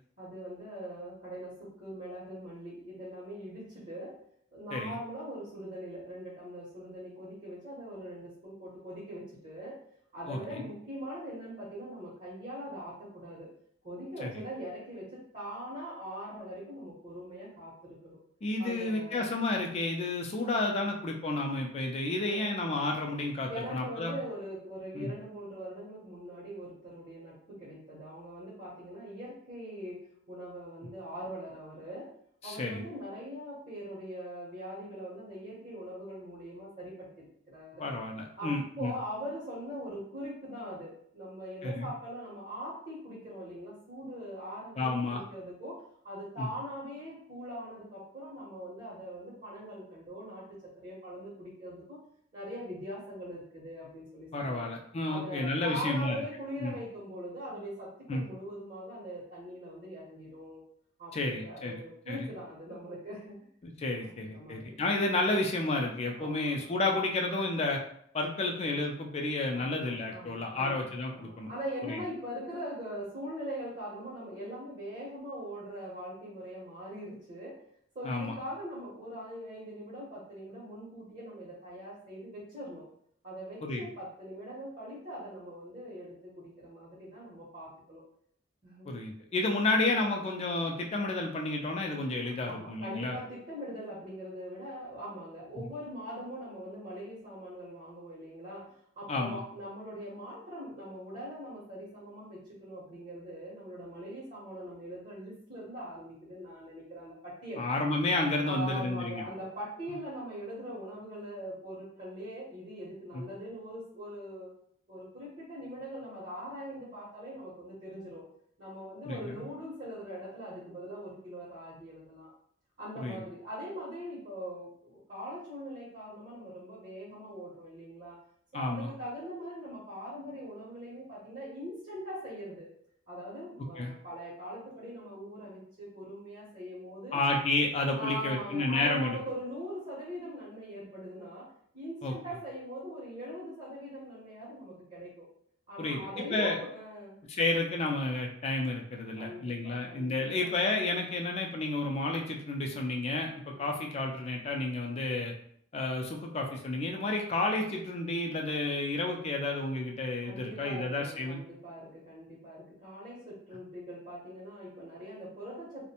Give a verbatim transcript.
அது வந்து கடை நசுக்கு, மிளகு, மல்லி இதெல்லாமே இடிச்சுட்டு சரி. நார்மலா ஒரு சுடுதண்ணில ரெண்டு டம்ளர் சுடுதண்ணி கொதிக்க வச்சு, அத ஒரு ரெண்டு ஸ்பூன் போட்டு கொதிக்க வச்சுட்டு, அத விட ஓகே. முக்கியமானது என்னன்னு பார்த்தீங்கன்னா, நம்ம கையால அத ஆத்தக்கூடாது. கொதிக்க சரி. வச்சத இறக்கி வச்சு தானா ஆறுற வரைக்கும் நம்ம பொறுமையா காத்திருக்கணும். இது அந்த வித்தியாசமா இருக்கே! இது சூடா தானே குடிப்போம் நாம இப்ப இது. இத ஏன் நம்ம ஆறுற முடியும் காத்திருக்கணும்? எனக்கு வந்து அப்பதான் ஒரு ஒரு ம். இரண்டு, மூன்று வருடங்களுக்கு முன்னாடி ஒருத்தருடைய நட்பு கிடைத்தது. அவங்க வந்து பார்த்தீங்கன்னா, இயற்கை உணவ வந்து ஆர்வலர் அவரு. அவர் சரி. வந்து நெறைய பேருடைய வியாதிகள வந்து அந்த இயற்கை உணவுகள் மூலியமா சரிப்படுத்தியிருக்கிறாரு. பரவால்ல. ம், அப்போ ம். அவரு சொன்ன ஒரு குறிப்பு தான் அது. நம்ம எத சரி. சாப்பிட்டாலும் நம்ம ஆத்தி குடிக்கிறோம் இல்லீங்களா? சூடு ஆற வச்சு ஆமா. குடிக்கிறதுக்கும், அது ம். தானாவே கூல் ஆனதுக்கு அப்புறம் நம்ம வந்து அத வந்து பனங்கல்கண்டோ, நாட்டு சர்க்கரையோ கலந்து குடிக்கிறதுக்கும் நெறைய வித்தியாசங்கள் இருக்குது அப்படின்னு சொல்லி சொன்னாரு. பரவால்ல. ம். அத ஓகே. நல்ல விஷயமா தானாகவே இருக்கு. குளிர ம், வைக்கும் பொழுது, அதோடைய சத்துக்கள் ம். முழுவதுமாக அந்த தண்ணீல வந்து இறங்கிரும். சரி, அப்படிங்கிற சரி, ஒரு சரி. குறிப்பு தான் அது நம்மளுக்கு. சரி, சரி, சரி. ஆமாங்க. ஆனா இது நல்ல விஷயமா இருக்கு. எப்பவுமே ஆமா. சூடா குடிக்கிறதும் இந்த பற்களுக்கும், எலும்புக்கும் பெரிய நல்லது இல்ல ஆமா, ஆக்சுவலா. ஆற ஆமா, வச்சு தான் ஆமா. குடுக்கணும். ஆனா என்னன்னா, புரியுது. இப்ப இருக்கிற க சூழ்நிலைகள் காரணமா நம்ம எல்லாமே வேகமா ஓடுற வாழ்க்கை முறையா மாறிருச்சு. ஸோ ஆமா. இதுக்காக நம்ம ஒரு ஐ ஐந்து நிமிடம், பத்து நிமிடம் முன்கூட்டியே நம்ம இத தயார் செய்து வச்சிரணும். அத வச்சு புரியுது, பத்து நிமிடங்கள் கழித்து அத நம்ம வந்து எடுத்து குடிக்கிற மாதிரி தான் நம்ம பார்த்துக்கணும். புரியுது. இது முன்னாடியே நம்ம கொஞ்சம் திட்டமிடுதல் பண்ணிக்கிட்டோம்னா, இது கொஞ்சம் எளிதா ஆமா. இருக்கும் இல்லைங்களா? கண்டிப்பா திட்டமிடுதல் அப்படிங்கிறத விட ஆமாங்க. ம். ஒவ்வொரு மாதமும் நம்ம வந்து மளிகை சாமான்கள் வாங்குவோம் இல்லைங்களா? அப்போ ஆமா. நம்மளுடைய மாற்றம் நம்ம உடல நம்ம சரிசமமா வச்சுக்கணும் அப்படிங்கிறது, நம்மளோட மளிகை சாமான நம்ம எழுதுற லிஸ்ட்ல இருந்து ஆரம்பிக்குதுன்னு நான் நினைக்கிறேன். அந்த பட்டியல். ஆரம்பமே அங்கருந்து ஆமாங்க. வந்துருதுங்கிறீங்க. அந்த ம். பட்டியல்ல நம்ம எழுதுற உணவுகளு, பொருட்கள்லயே இது எதுக்கு ம். நல்லதுன்னு ஒரு ஸ் ஒரு ஒரு குறிப்பிட்ட நிமிடங்கள் நம்ம அத ஆராய்ந்து பார்த்தாலே நமக்கு வந்து தெரிஞ்சிரும். நம்ம வந்து ஒரு புரியுது, நூடுல்ஸ் எழுதுற இடத்துல அதுக்கு பதிலா ஒரு கிலோ ராகி எழுதலாம். அந்த புரியுது. மாதிரி. அதே மாதிரி இப்போ கால சூழ்நிலை காரணமா நம்ம ரொம்ப வேகமா ஓடுறோம் இல்லீங்களா? ஸோ ஆமா. அதுக்கு தகுந்த மாரி நம்ம பாரம்பரிய உணவுகளையுமே பார்த்தீங்கன்னா, இன்ஸ்டன்ட்டா செய்யறது. அதாவது ம ஓகே. பழைய காலத்துப்படி நம்ம ஊற வச்சு பொறுமையா செய்யும்போது ஆட்டி, அத புளிக்க ஆமாங்க. வச்சுன்னு அதுல நேரம் நமக்கு எடுக்கும். ஒரு நூறு சதவீதம் நன்மை ஏற்படுதுன்னா, இன்ஸ்டன்ட்டா ஓகே. செய்யும்போது ஒரு எழுபது சதவீதம் நன்மையாவது நமக்கு கிடைக்கும். ஆனா புரியுது. இப்ப அதையும் அ செய்றதுக்கு நாம டைம் இருக்கிறதில்ல. கண்டிப்பா, இல்லைங்களா? இந்த கண்டிப்பா. இப்ப எனக்கு என்னன்னா, இப்ப நீங்க ஒரு மாலை சிற்றுண்டி சொன்னீங்க. இப்ப காஃபிக்கு ஆல்டர்னேட்டா நீங்க வந்து அ சுக்கு காஃபி சொன்னீங்க. இது மாரி காலை சிற்றுண்டி அல்லது இரவுக்கு ஏதாவது உங்ககிட்ட இது இருக்கா? கண்டிப்பா இத தான் இருக்குங்க. செய்வேன். கண்டிப்பா இருக்கு, கண்டிப்பா இருக்கு. காலை சிற்றுண்டிகள் பார்த்தீங்கன்னா, இப்ப நெறைய அந்த புரதச்சத்து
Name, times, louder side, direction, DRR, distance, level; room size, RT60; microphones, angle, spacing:
voice 1, 0.2-4.2 4.5-9.8 10.1-13.5 13.8-18.2 18.6-19.3 22.2-22.6 23.4-32.1 32.4-37.8 38.4-52.0 52.3-54.7 55.1-60.6 61.0-63.4 64.0-64.7 66.2-66.9 69.5-77.7 77.9-82.8 83.2-88.0 88.6-89.0 92.2-107.6 108.4-114.5 114.9-118.2 118.6-122.3 122.8-128.2 128.5-132.7 133.1-137.3 137.9-145.3 145.7-147.2 149.2-150.5 153.5-153.7 160.2-165.8, equal, 45° right, -6 dB, 0.8 m, -42 dB
voice 2, 10.3-10.6 14.2-14.3 18.4-24.2 24.9-25.1 32.4-32.8 37.8-38.9 41.6-41.9 44.8-45.2 46.4-46.5 54.3-56.2 56.6-56.7 58.1-58.2 61.1-61.8 62.1-62.3 63.6-67.8 68.1-71.5 71.9-72.0 78.0-78.3 83.6-83.8 88.9-93.2 95.6-95.7 99.1-99.4 107.6-109.2 113.1-113.2 119.0-119.4 123.0-123.2 128.5-128.9 133.8-133.9 137.1-139.2 142.0-142.1 145.8-146.6 147.3-155.3 155.7-161.4, left 2 dB, 35° left, 1 dB, 0.4 m, -31 dB
2.5 x 2.1 x 2.8 m, 0.65 s
head